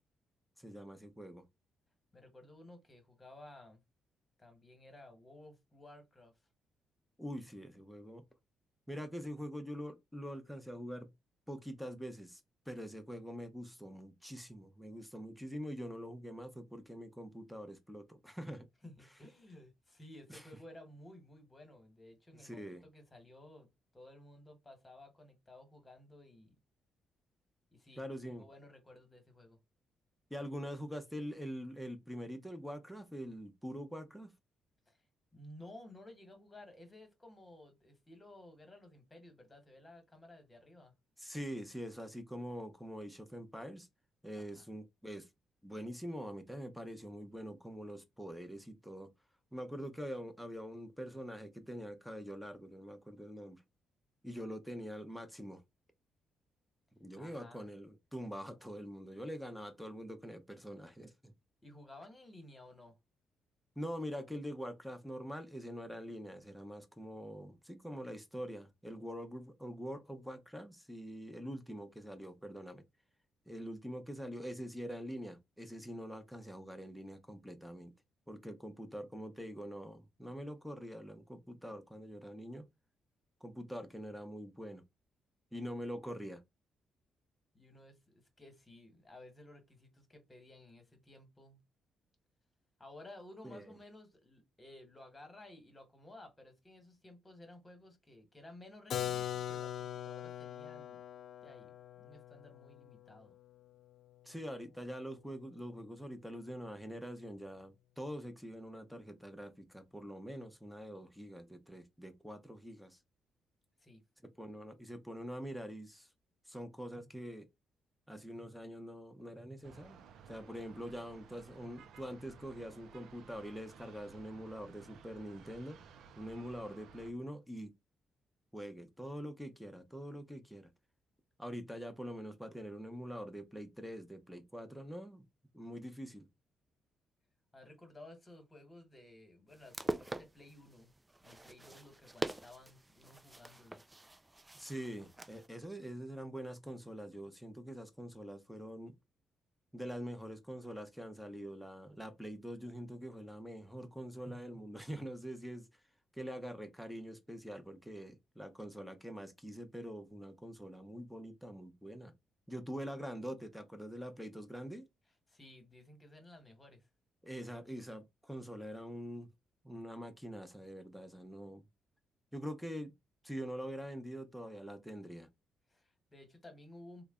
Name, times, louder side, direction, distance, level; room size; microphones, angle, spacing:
voice 1, 0.6-1.4 7.2-8.2 8.9-11.1 11.5-12.4 12.7-18.7 20.3-20.4 22.3-22.8 28.0-28.5 30.3-34.3 41.2-43.9 44.2-45.3 45.6-49.1 49.5-53.6 54.2-55.6 57.0-61.3 63.8-72.8 73.5-77.9 78.3-82.7 83.4-84.8 85.5-86.4 93.4-93.7 104.2-113.0 114.2-116.1 116.5-117.5 118.1-120.0 120.3-125.8 126.2-127.7 128.5-130.7 131.4-135.2 135.5-136.3 144.5-148.9 149.7-155.7 156.1-162.1 162.5-164.9 167.2-169.3 169.6-171.7 172.3-172.9 173.2-175.3, equal, ahead, 0.8 m, -44 dB
voice 2, 2.1-3.8 4.4-6.3 18.8-26.5 27.7-29.6 34.9-35.0 35.3-40.9 44.4-44.6 57.2-57.7 61.6-63.0 87.5-91.6 92.8-101.0 101.4-103.3 113.8-114.0 120.2-120.3 137.5-140.9 141.2-143.9 165.3-166.9 175.7-177.1, left 1 dB, 20° left, 1.3 m, -55 dB
Keyboard (musical), 98.9-104.5, left 11 dB, 65° left, 0.3 m, -42 dB
sound 1, 119.6-127.1, right 6 dB, 80° right, 0.5 m, -57 dB
sound 2, 139.5-145.5, right 2 dB, 15° right, 0.3 m, -44 dB
3.2 x 2.2 x 3.6 m
cardioid pair, 90°, 0 cm